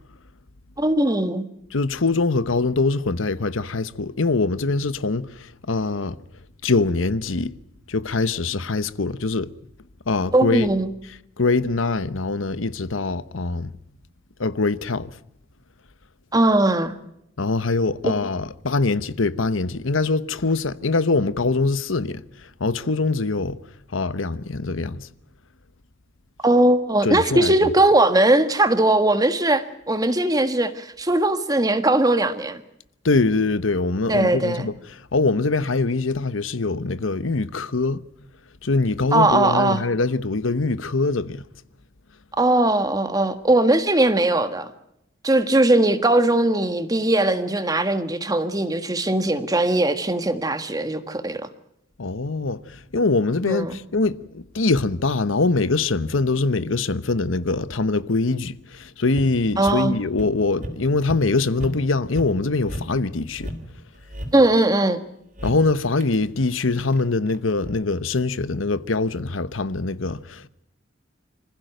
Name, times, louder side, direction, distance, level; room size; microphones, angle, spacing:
voice 1, 0.8-1.4 10.3-10.9 16.3-16.9 18.0-18.1 26.4-32.6 34.1-34.7 39.1-39.8 42.4-44.7 45.2-51.5 53.4-53.8 59.6-59.9 64.3-65.0, right 2 dB, 20° right, 1.5 m, -19 dB
voice 2, 1.7-6.2 6.6-7.5 7.9-9.5 10.1-10.7 11.0-13.8 14.4-15.2 17.4-23.6 23.9-25.1 27.0-27.7 33.0-38.0 38.6-41.4 52.0-63.5 65.4-70.5, left 3 dB, 85° left, 1.0 m, -23 dB
sound 1, 59.1-59.8 60.2-60.3 60.6-60.8 61.1-61.2 61.6-61.8 62.1-62.4 62.6-62.9 63.2-64.4 65.4-65.6 66.0-66.2 66.5-67.8, equal, 40° right, 3.5 m, -34 dB
26.0 x 15.5 x 9.2 m
head